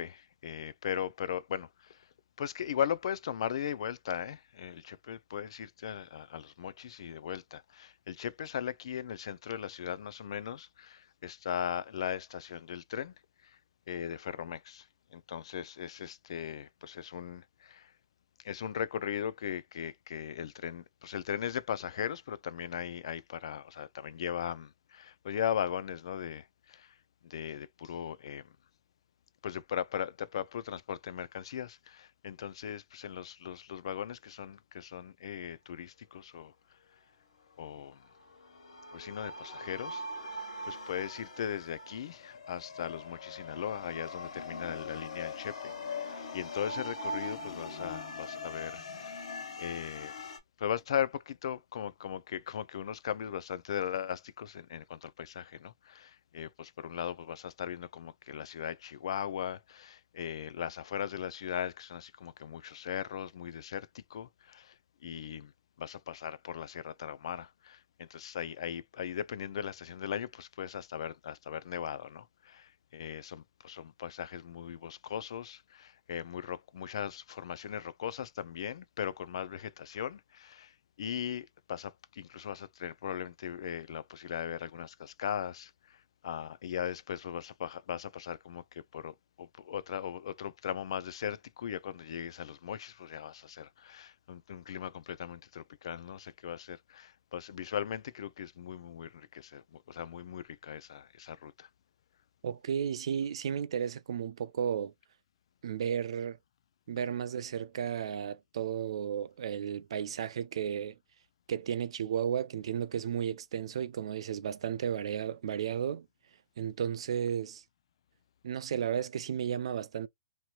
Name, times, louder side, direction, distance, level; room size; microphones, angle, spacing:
voice 1, 0.0-2.0 2.4-13.1 13.9-14.9 15.1-17.9 18.4-26.9 27.2-28.5 29.4-36.5 37.6-38.0 38.9-40.0 40.4-49.3 49.6-50.1 50.6-64.7 65.0-65.5 65.8-80.7 81.0-86.0 86.2-101.7, left 9 dB, 60° left, 0.4 m, -38 dB
sound 1, 38.0-50.4, left 2 dB, 85° left, 1.4 m, -41 dB
voice 2, 102.4-104.9 105.6-106.4 106.9-111.0 111.5-116.1 116.6-117.6 118.4-120.1, right 8 dB, 65° right, 0.4 m, -33 dB
3.0 x 2.8 x 2.3 m
hypercardioid pair, 165°, 3 cm